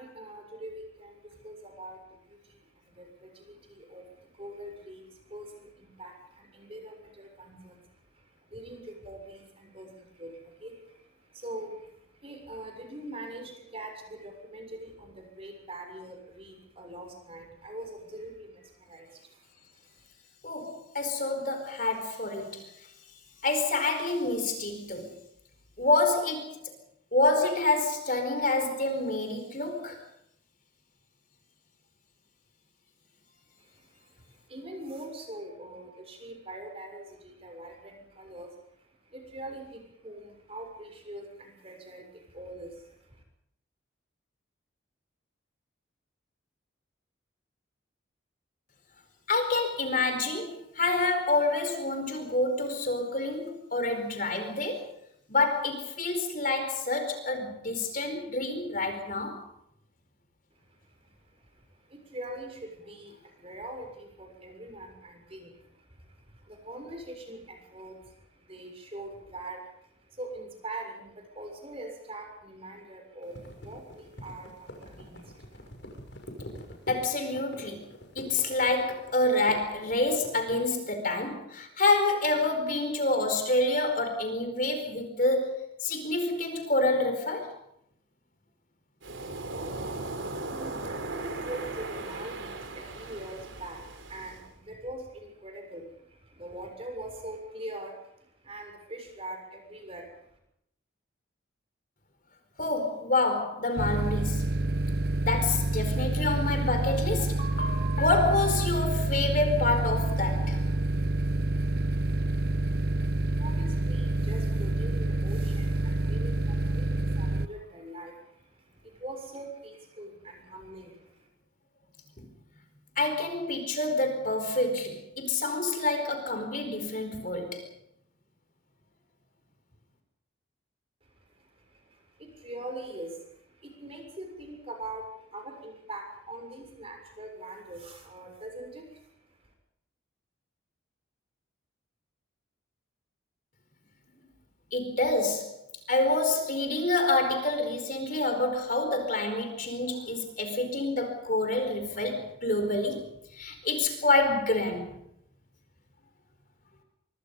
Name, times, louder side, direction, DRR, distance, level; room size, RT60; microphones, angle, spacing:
voice 1, 0.0-19.9 33.6-43.2 60.5-75.7 89.3-100.4 112.8-121.3 131.0-139.5, right 1 dB, 30° right, 3 dB, 6.8 m, -43 dB
voice 2, 20.4-22.6 23.4-25.1 25.8-26.7 27.1-30.0 49.3-54.9 55.3-59.4 76.9-77.8 78.1-87.5 102.6-104.5 105.2-110.6 122.2-122.3 123.0-127.6 144.7-145.5 145.9-153.1 153.3-155.0, left 2 dB, 45° left, 6 dB, 4.6 m, -27 dB
sound 1, 73.2-80.6, equal, 65° left, 6.7 m, -45 dB
Waves surf, 89.0-94.5, right 2 dB, 80° right, 3.7 m, -37 dB
sound 2, 103.8-117.5, right 2 dB, 50° right, 1.0 m, -28 dB
25.5 x 24.5 x 5.5 m, 0.74 s
head